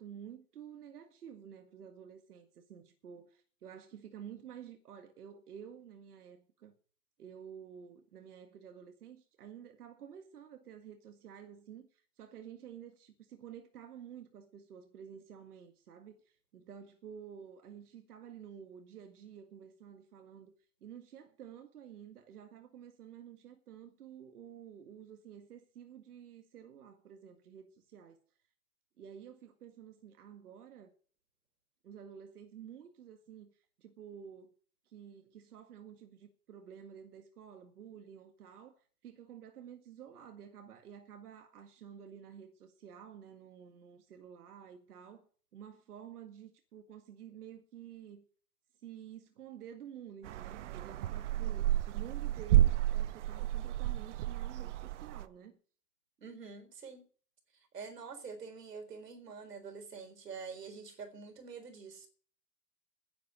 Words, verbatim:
impacto muito negativo, né, para os adolescentes, assim, tipo, eu acho que fica muito mais, de- olha, eu, eu, na minha época, eu, na minha época de adolescente, ainda estava começando a ter as redes sociais, assim, só que a gente ainda, tipo, se conectava muito com as pessoas presencialmente, sabe? Então, tipo, a gente tava ali no dia a dia, conversando e falando, e não tinha tanto ainda, já estava começando, mas não tinha tanto o, o uso, assim, excessivo de celular, por exemplo, de redes sociais. E aí eu fico pensando assim, agora os adolescentes, muitos assim, tipo, que, que sofrem algum tipo de problema dentro da escola, bullying ou tal, fica completamente isolado e acaba, e acaba achando ali na rede social, né, no, no celular e tal, uma forma de, tipo, conseguir meio que se esconder do mundo, entendeu? Ele acaba, tipo, o mundo dele é focado completamente na rede social, né? Uhum, sim. É, nossa, eu tenho, eu tenho uma irmã, né, adolescente, aí a gente fica com muito medo disso.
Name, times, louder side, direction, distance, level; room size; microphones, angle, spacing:
voice 1, 0.0-6.7 7.2-20.5 20.8-28.2 29.0-30.9 31.8-34.5 34.9-45.3 45.5-48.3 48.8-55.6, right 8 dB, 70° right, 1.9 m, -51 dB
sound 1, 50.3-55.3, right 13 dB, 50° right, 0.9 m, -31 dB
voice 2, 56.2-57.0 57.7-62.1, right 5 dB, 85° right, 4.0 m, -46 dB
10.5 x 8.1 x 8.2 m
hypercardioid pair, 140°, 47 cm